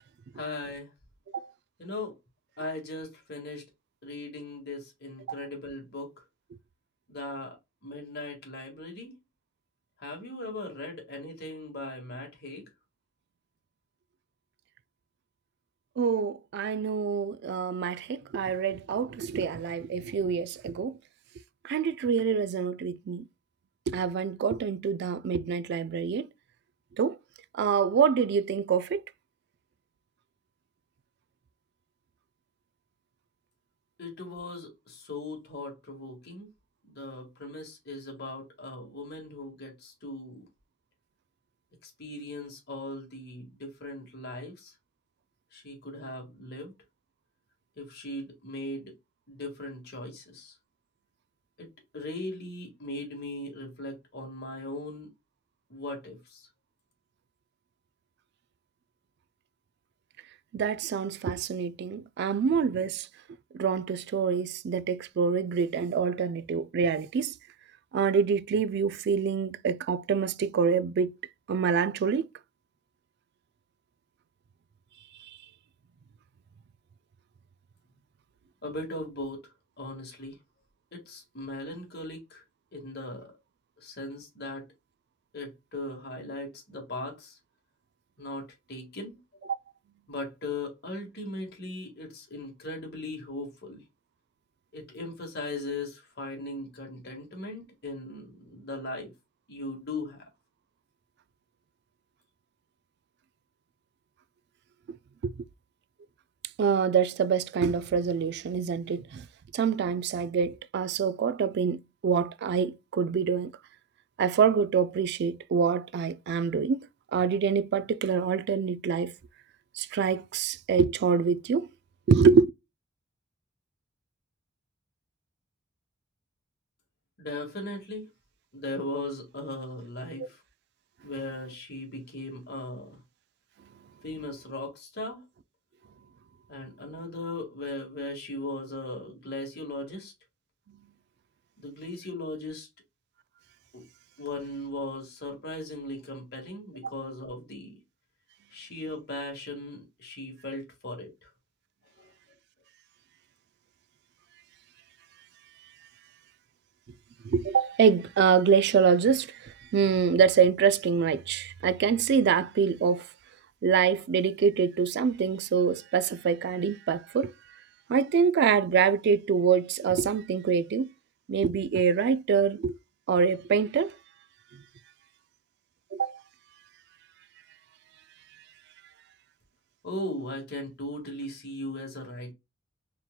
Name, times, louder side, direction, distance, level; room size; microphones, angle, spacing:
voice 1, 0.3-0.9 1.8-2.1 2.6-3.6 4.0-6.1 7.1-7.6 7.8-9.1 10.0-12.7 34.0-36.5 36.9-40.5 41.8-44.7 45.5-46.7 47.8-49.0 49.3-50.5 51.6-55.1 55.7-56.5 78.6-79.5 79.8-80.4 80.9-82.4 82.7-83.3 83.8-84.7 85.3-87.4 88.2-89.5 90.1-93.8 94.7-99.1 99.5-100.2 127.2-128.1 128.5-130.4 131.0-133.0 134.0-135.2 136.5-140.1 141.6-142.7 143.7-143.8 144.2-147.8 148.5-151.3 152.0-152.1 179.8-182.3, left 2 dB, 55° left, 1.7 m, -38 dB
voice 2, 16.0-21.0 21.6-23.2 23.9-26.3 27.0-27.2 27.5-29.0 60.5-63.1 63.5-67.3 67.9-71.2 71.5-72.3 105.2-105.3 106.6-109.3 109.5-113.5 114.2-116.8 117.1-119.1 119.7-121.7 122.1-122.5 157.2-163.1 163.6-167.3 167.9-170.9 171.3-172.8 173.1-173.9 175.9-176.2, right 6 dB, 55° right, 0.3 m, -25 dB
4.3 x 3.7 x 2.2 m
head